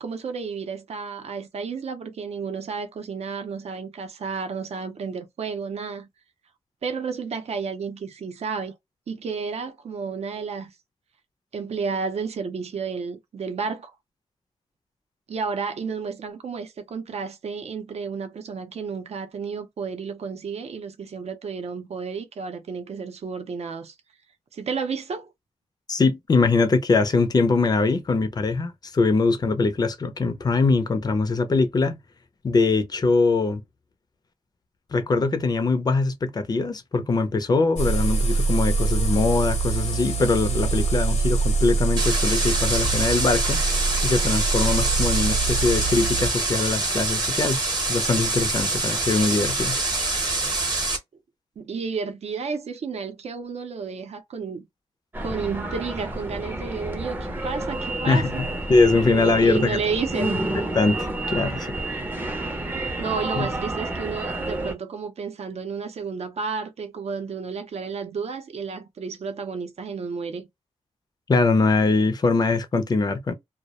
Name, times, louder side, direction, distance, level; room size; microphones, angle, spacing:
voice 1, 0.0-6.1 6.8-8.7 9.1-10.7 11.5-13.9 15.3-23.9 24.5-25.3 51.6-54.6 55.2-58.4 59.1-60.4 63.0-70.5, right 5 dB, 60° right, 0.5 m, -31 dB
voice 2, 25.9-32.0 32.4-33.6 34.9-43.6 44.0-49.8 58.1-59.8 60.7-61.8 63.4-63.5 71.3-73.3, left 3 dB, 35° left, 0.5 m, -22 dB
sound 1, 37.8-46.3, right 3 dB, 70° left, 0.7 m, -24 dB
sound 2, 42.0-51.0, right 2 dB, 35° right, 0.8 m, -25 dB
sound 3, 55.1-64.7, right 2 dB, 15° right, 0.5 m, -30 dB
2.3 x 2.1 x 2.8 m
wide cardioid pair, 135°, 12 cm